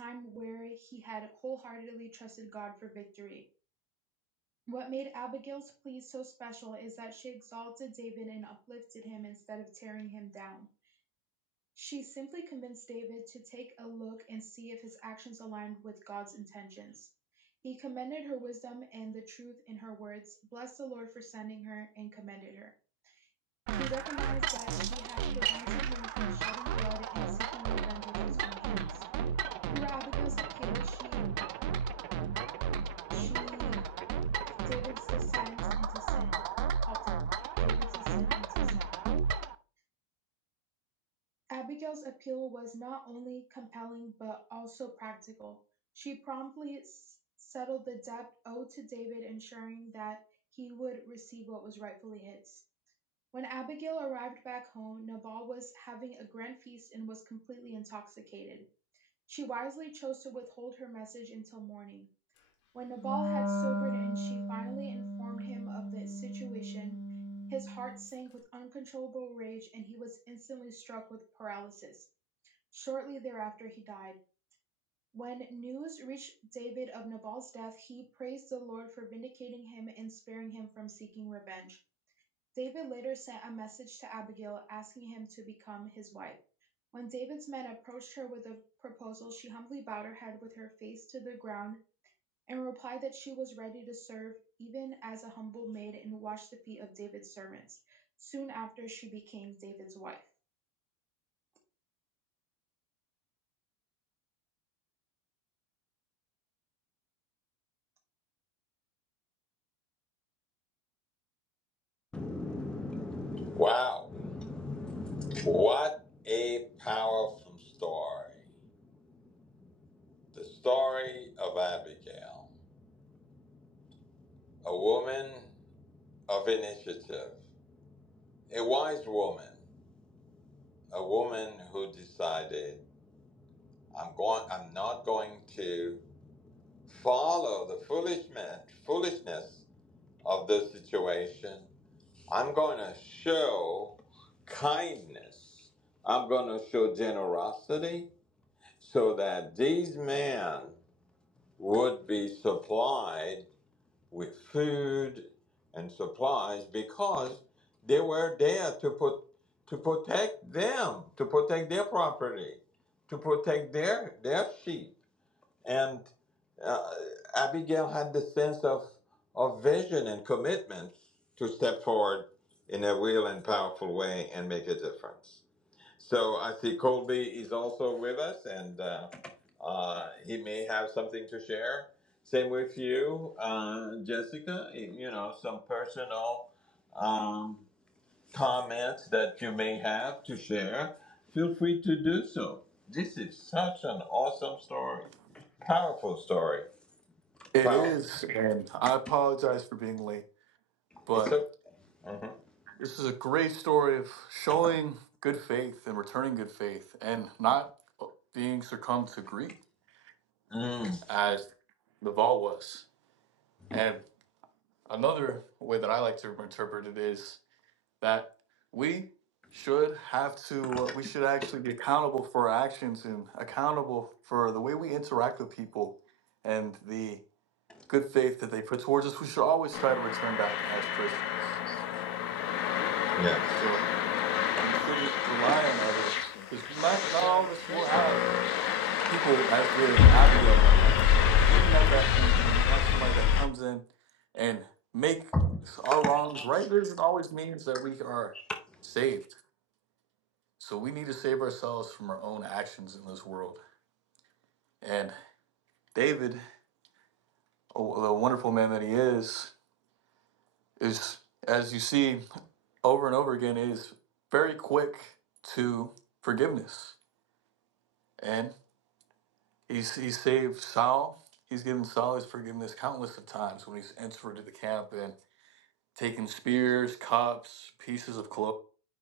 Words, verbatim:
time where he had wholeheartedly trusted God for victory. What made Abigail's plea so special is that she exalted David and uplifted him instead of tearing him down. She simply convinced David to take a look and see if his actions aligned with God's intentions. He commended her wisdom and the truth in her words, blessed the Lord for sending her, and commended her. He recognized that she had prevented him from shedding blood and seeking revenge of his own kings. Through Abigail's appeal, she, she, David's descent into sin, David's descent into sin. Abigail's appeal was not only compelling but also practical. She promptly settled the debt owed to David, ensuring that he would receive what was rightfully his. When Abigail arrived back home, Nabal was having a grand feast and was completely intoxicated. She wisely chose to withhold her message until morning. When Nabal had sobered and she finally informed him of the situation, his heart sank with uncontrollable rage and he was instantly struck with paralysis. Shortly thereafter, he died. When news reached David of Nabal's death, he praised the Lord for vindicating him and sparing him from seeking revenge. David later sent a message to Abigail asking him to become his wife. When David's men approached her with a proposal, she humbly bowed her head with her face to the ground and replied that she was ready to serve even as a humble maid and wash the feet of David's servants. Soon after, she became David's wife. Wow, what a powerful story. The story of Abigail, a woman of initiative, a wise woman, a woman who decided, I'm going, I'm not going to follow the foolishness, foolishness of the situation. I'm going to show kindness. I'm going to show generosity so that these men would be supplied with food and supplies because they were there to put to protect them, to protect their property, to protect their their sheep. And uh, Abigail had the sense of, of vision and commitment to step forward in a real and powerful way and make a difference. So I see Colby is also with us, and uh, uh, he may have something to share. Same with you, uh, Jessica, you know, some personal um, comments that you may have to share. Feel free to do so. This is such an awesome story, powerful story. It Powerful. is, and I apologize for being late. But so, mm-hmm. This is a great story of showing good faith and returning good faith and not being succumbed to greed mm. as Nabal was. And another way that I like to interpret it is that we should have to, we should actually be accountable for our actions and accountable for the way we interact with people and the good faith that they put towards us. We should always try to return back as Christians. Yeah. So we should rely on others because not, not all of us will have people as good as Abigail. Even at that point, not somebody that comes in and make our wrongs right doesn't always means that we are saved. So we need to save ourselves from our own actions in this world. And David, oh, the wonderful man that he is, is, as you see over and over again, is very quick to forgiveness. And he's he saved Saul. He's given Saul his forgiveness countless of times when he's entered into the camp and taken spears, cups, pieces of cloth.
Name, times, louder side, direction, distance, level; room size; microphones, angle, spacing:
voice 1, 0.0-3.4 4.7-10.7 11.8-17.1 17.4-22.7 23.0-23.3 23.7-29.3 29.7-31.3 33.1-33.8 34.7-36.4 36.8-37.2 37.6-38.9 41.5-45.6 45.9-47.2 47.4-50.2 50.5-52.6 53.3-58.6 59.3-62.1 62.7-66.9 67.5-72.0 72.7-74.2 75.1-81.8 82.6-86.4 86.9-91.8 92.5-94.3 94.6-100.2, right 5 dB, 15° right, 1.6 m, -44 dB
sound 1, 23.7-39.6, right 7 dB, 45° right, 0.5 m, -33 dB
Wind instrument woodwind instrument, 62.9-68.0, equal, 80° left, 2.5 m, -37 dB
voice 2, 112.1-115.9 116.2-118.4 120.3-122.5 124.6-125.5 126.3-127.3 128.5-129.5 130.9-132.8 133.9-136.2 136.8-139.6 140.2-141.6 142.2-145.7 146.0-148.0 148.6-150.7 151.6-153.4 154.1-155.3 155.7-157.4 157.8-159.1 159.7-162.6 163.1-164.9 165.6-166.0 166.6-168.9 169.3-170.9 171.4-172.2 172.7-175.4 175.8-179.1 179.6-181.8 182.3-186.4 186.9-187.6 188.3-192.6 192.9-195.1 195.3-196.6 197.6-197.9 201.1-201.4 202.0-202.4 210.5-211.1 213.7-213.8 220.7-220.8 227.7-227.8 231.7-231.8 233.2-233.8 234.3-234.8 235.3-235.6 239.0-239.2 245.3-246.5, left 2 dB, 5° left, 0.8 m, -32 dB
voice 3, 197.5-200.2 201.1-201.3 202.8-205.0 205.2-207.7 208.0-208.1 208.3-209.5 211.1-211.4 212.0-212.8 213.7-214.0 214.9-215.4 215.6-217.4 218.0-218.2 218.7-219.0 219.5-225.9 226.4-227.2 227.9-231.6 233.6-233.8 234.6-238.2 239.1-243.8 244.3-244.7 244.9-245.2 245.8-248.3 249.0-249.2 250.6-253.5 254.8-255.3 255.9-256.5 257.7-259.5 260.8-261.2 261.4-262.4 262.8-263.9 264.3-265.1 265.4-265.9 266.2-266.9 268.2-268.5 269.7-271.1 271.5-275.1 276.0-278.5, right 11 dB, 80° right, 1.0 m, -30 dB
sound 2, 229.7-243.5, left 9 dB, 55° left, 1.0 m, -25 dB
9.7 x 4.5 x 3.0 m
supercardioid pair, 170°, 15 cm